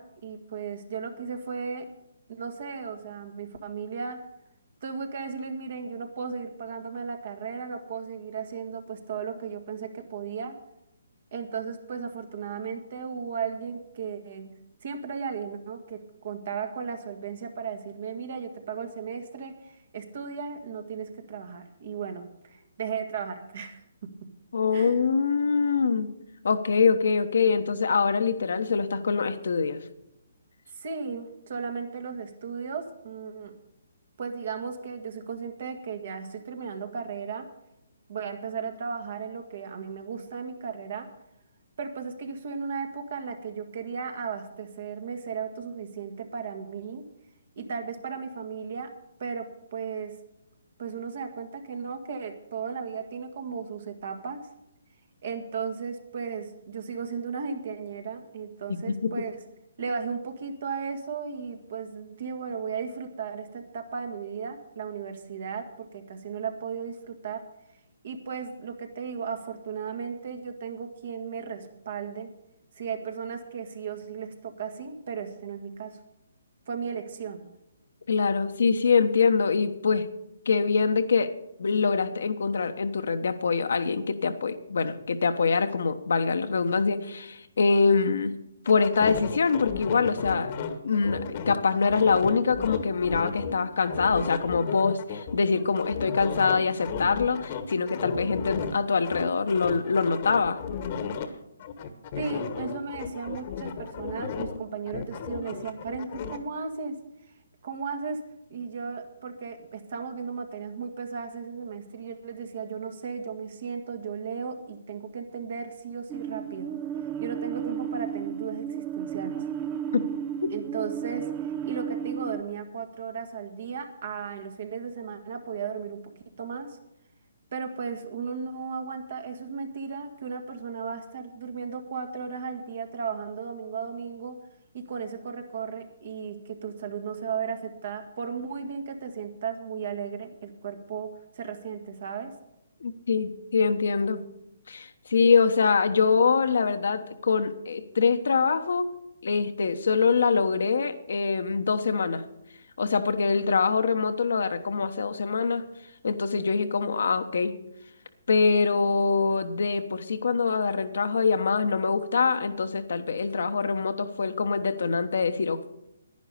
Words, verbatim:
y pues yo lo que hice fue, no sé, o sea, mi familia, tuve que decirles, miren, yo no puedo seguir pagándome la carrera, no puedo seguir haciendo pues todo lo que yo pensé que podía. Entonces, pues afortunadamente hubo alguien que, siempre hay alguien, ¿no? Que contaba con la solvencia para decirme, mira, yo te pago el semestre, estudia, no tienes que trabajar. Y bueno, dejé de trabajar. Oh, ok, ok, ok. Entonces ahora literal solo estás con los estudios. Sí, solamente los estudios, mm, pues digamos que yo soy consciente de que ya estoy terminando carrera, voy a empezar a trabajar en lo que a mí me gusta de mi carrera, pero pues es que yo estuve en una época en la que yo quería abastecerme, ser autosuficiente para mí y tal vez para mi familia, pero pues, pues uno se da cuenta que no, que todo en la vida tiene como sus etapas. Entonces, pues yo sigo siendo una veinteañera, entonces pues le bajé un poquito a eso y pues dije, bueno, voy a disfrutar esta etapa de mi vida, la universidad, porque casi no la he podido disfrutar. Y pues lo que te digo, afortunadamente yo tengo quien me respalde. Sí, hay personas que sí o sí les toca así, pero ese no es mi caso. Fue mi elección. Claro, sí, sí, entiendo. Y pues qué bien de que lograste encontrar en tu red de apoyo a alguien que te apoye, bueno, que te apoyara, como valga la redundancia, em, por esta decisión, porque igual, o sea, mm, capaz no eras la única como que miraba que estabas cansada, o sea, como vos decir como estoy cansada y aceptarlo, sino que tal vez gente a tu alrededor lo, lo notaba. Sí, eso me decían muchas personas, mis compañeros de estudio me decían, Karen, ¿tú cómo haces? ¿Cómo haces? Y yo, porque estábamos viendo materias muy pesadas ese semestre y yo les decía, yo no sé, yo me siento, yo leo y tengo que entender sí o sí rápido. Yo no tengo tiempo para tener dudas existenciales. Entonces, y lo que te digo, dormía cuatro horas al día, ah, en los fines de semana podía dormir un poquito más, pero pues uno no aguanta, eso es mentira, que una persona va a estar durmiendo cuatro horas al día, trabajando domingo a domingo y con ese corre-corre y que tu salud no se va a ver afectada. Por muy bien que te sientas muy alegre, el cuerpo se resiente, ¿sabes? Sí, sí, entiendo. Sí, o sea, yo la verdad con eh, tres trabajos, este, solo la logré en dos semanas. O sea, porque el trabajo remoto lo agarré como hace dos semanas, entonces yo dije como, ah, ok. Pero de por sí cuando agarré el trabajo de llamadas no me gustaba, entonces tal vez el trabajo remoto fue el, como el detonante de decir, ok,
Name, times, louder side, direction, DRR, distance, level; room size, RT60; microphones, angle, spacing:
voice 1, 0.0-1.9 2.3-4.2 4.8-10.5 11.3-14.5 14.8-24.1 24.7-25.0 30.7-33.5 34.2-37.5 38.1-41.1 41.8-47.0 47.6-48.9 49.2-50.2 50.8-54.4 55.2-59.4 59.8-67.4 68.0-72.3 72.8-76.0 76.7-77.5 102.2-107.0 107.6-108.2 108.5-116.7 117.2-119.5 120.5-121.3 121.6-126.8 127.5-134.4 134.7-142.3, right 6 dB, 55° right, 6 dB, 1.9 m, -35 dB
voice 2, 24.5-26.1 26.4-29.8 58.9-59.2 78.1-80.1 80.4-81.3 81.6-88.3 88.6-90.5 90.8-100.6 119.9-120.0 120.4-120.5 142.8-144.2 144.7-148.9 149.2-152.2 152.8-155.6 156.0-157.5 158.3-165.7, left 5 dB, 70° left, 8 dB, 1.1 m, -24 dB
sound 1, 88.7-93.5 93.8-98.7 99.0-101.3 101.6-104.6 104.9-106.4, left 6 dB, 40° left, 1.3 m, -34 dB
sound 2, 116.1-122.4, right 9 dB, 25° right, 0.6 m, -33 dB
10.5 x 10.5 x 6.7 m, 0.85 s
hypercardioid pair, 150°, 0 cm